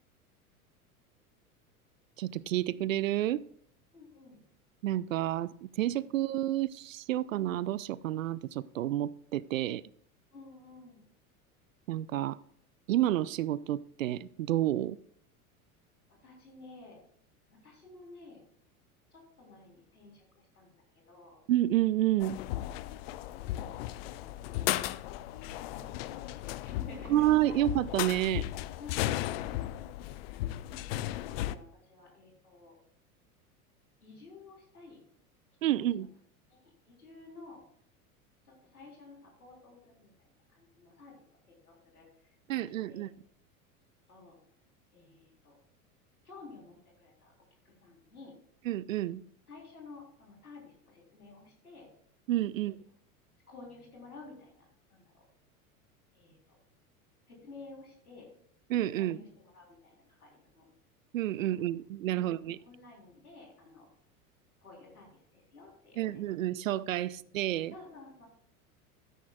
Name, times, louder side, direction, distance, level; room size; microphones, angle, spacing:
voice 1, 2.2-3.4 4.8-9.8 11.9-12.4 12.9-15.0 21.5-22.4 27.1-28.4 35.6-36.1 42.5-43.1 48.7-49.2 52.3-52.8 58.7-59.2 61.1-62.6 66.0-67.7, right 13 dB, 65° right, 0.5 m, -30 dB
voice 2, 3.9-4.4 6.1-6.2 10.3-11.0 16.1-17.0 17.5-18.4 19.1-20.7 21.1-21.4 23.4-24.8 25.8-27.6 28.8-29.2 30.6-30.9 31.2-32.7 34.0-35.0 35.9-36.1 36.5-36.6 36.8-37.6 38.5-40.1 40.5-41.1 41.5-43.1 44.1-44.4 44.9-45.6 46.2-47.3 47.6-48.3 49.5-51.9 52.5-52.7 53.5-55.2 56.1-56.6 57.3-58.3 58.9-60.7 62.1-63.9 64.6-66.4 67.7-68.3, left 3 dB, 80° left, 4.0 m, -52 dB
sound 1, 22.2-31.5, left 14 dB, 45° left, 0.5 m, -35 dB
13.0 x 10.0 x 2.4 m
figure-of-eight pair, 85°, 44 cm